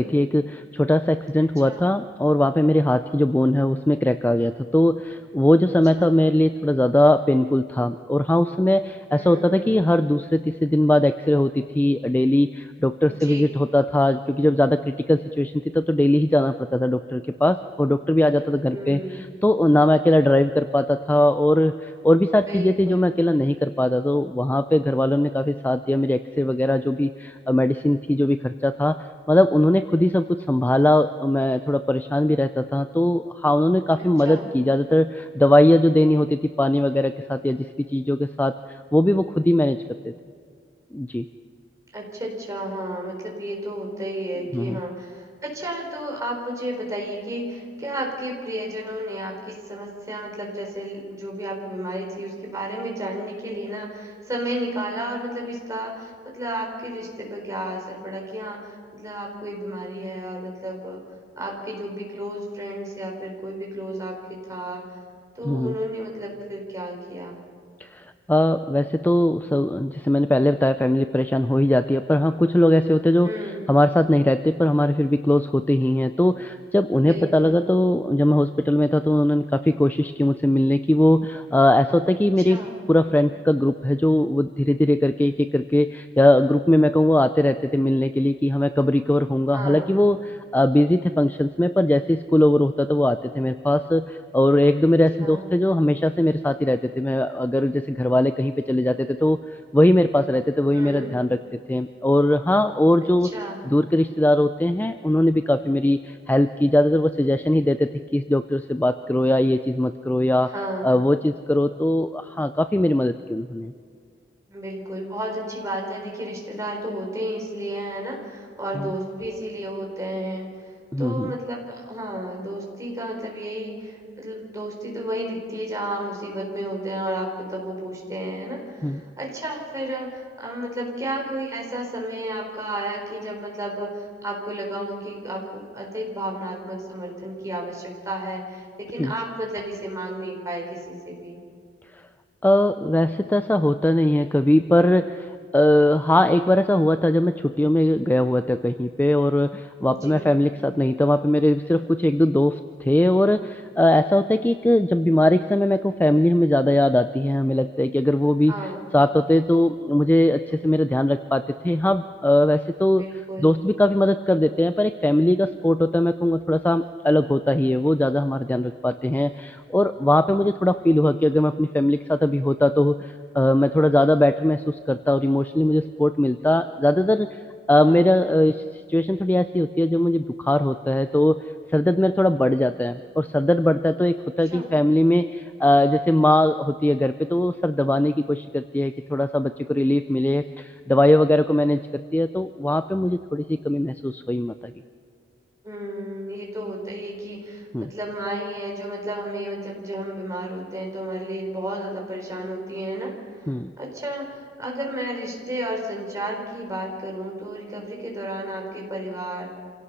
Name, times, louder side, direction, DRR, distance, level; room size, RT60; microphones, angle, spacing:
voice 1, 0.0-37.7 37.9-38.6 38.9-40.1 40.9-41.3 44.5-44.8 65.4-65.7 67.8-73.4 73.7-82.6 82.9-103.3 103.7-110.5 110.8-113.7 120.9-121.3 128.8-129.0 139.0-139.1 142.4-158.5 158.9-163.1 163.4-177.3 177.7-178.6 178.9-181.4 181.7-194.7 197.7-197.9 203.5-203.7, left 1 dB, 10° left, 10 dB, 0.4 m, -20 dB
voice 2, 1.7-2.0 6.0-6.2 9.1-9.8 13.1-13.4 18.7-19.2 22.5-23.2 34.2-34.5 41.9-61.0 61.4-64.8 65.3-67.4 73.2-73.6 76.9-77.7 82.4-82.8 89.5-90.0 95.2-95.5 100.7-101.1 103.0-103.7 110.5-110.8 114.5-120.7 121.0-141.4 149.8-150.3 158.5-158.8 163.0-163.6 177.8-178.1 184.5-184.7 195.6-203.1 203.4-209.5, right 1 dB, 20° right, 0 dB, 4.3 m, -32 dB
28.0 x 17.0 x 5.7 m, 2.2 s
head